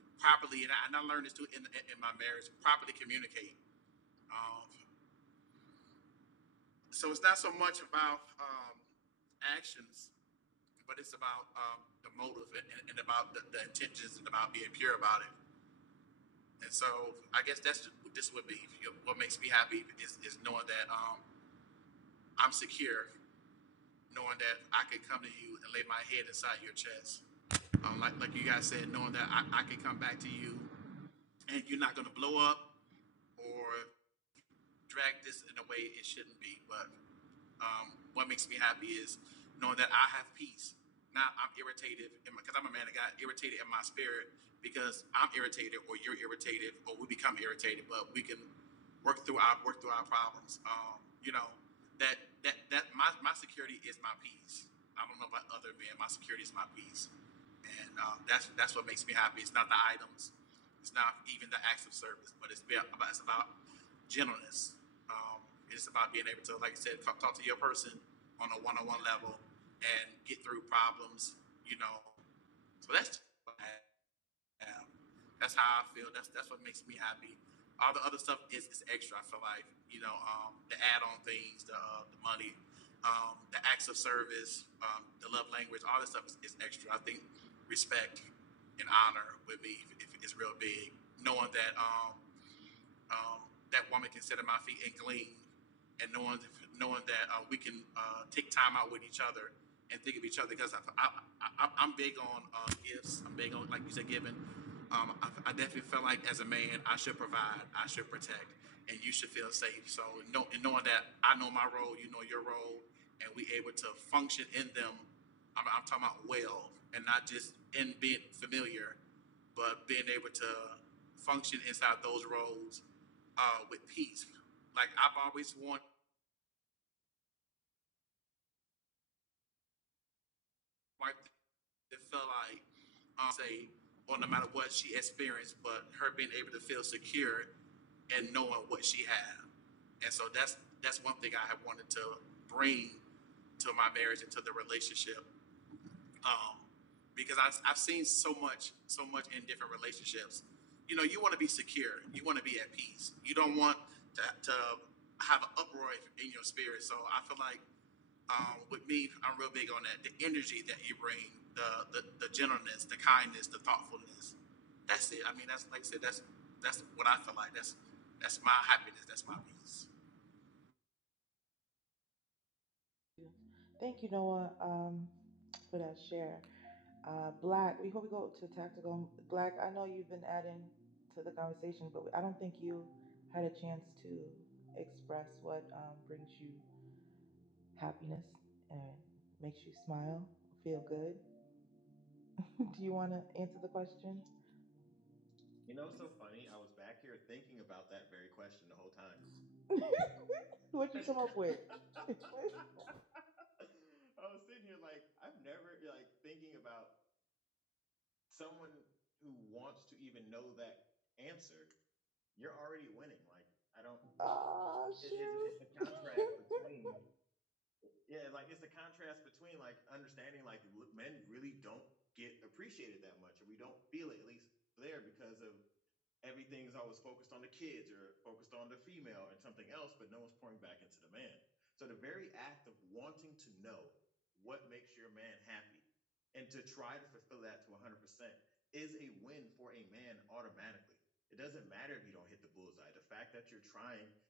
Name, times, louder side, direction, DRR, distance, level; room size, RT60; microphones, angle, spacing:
voice 1, 0.2-3.5 4.3-4.8 6.9-8.7 9.4-10.1 11.0-11.8 12.0-15.5 16.6-23.3 24.1-27.2 27.5-31.1 31.5-32.6 33.4-33.9 34.9-40.7 41.1-44.3 44.6-51.7 51.9-52.2 52.4-54.7 55.0-60.3 60.8-64.8 65.1-68.1 68.4-71.4 71.6-72.0 72.8-73.2 73.5-73.8 74.6-74.9 75.2-79.6 79.9-92.8 93.1-95.5 96.0-99.5 99.9-101.1 101.4-112.8 113.2-115.1 115.6-118.9 119.6-120.8 121.2-122.8 123.4-124.4 124.7-125.8 131.0-131.1 132.1-132.6 133.2-133.7 134.1-137.7 138.1-139.6 140.0-140.6 140.8-146.7 147.2-150.6 150.9-154.8 155.2-157.6 158.3-170.0, right 8 dB, 85° right, 14 dB, 0.5 m, -38 dB
voice 2, 173.2-187.0 187.7-188.4 188.7-189.0 189.4-190.3 190.6-191.5 192.1-194.7 195.5-195.6 199.3-199.4 199.7-200.4 200.7-201.6 202.3-202.5 214.2-215.5 215.8-217.0, right 3 dB, 30° right, 8 dB, 0.5 m, -43 dB
voice 3, 195.7-199.2 200.9-201.3 201.7-202.6 203.1-206.9 208.3-208.9 209.2-210.7 211.2-211.7 212.4-213.4 213.7-214.0 215.0-216.3 216.6-217.0 217.8-221.8 222.1-224.5 224.8-225.6 226.2-233.9 234.4-235.8 236.3-238.4 238.7-241.0 241.3-244.1, right 1 dB, 5° right, -2 dB, 2.6 m, -56 dB
17.0 x 9.4 x 4.7 m, 0.64 s
head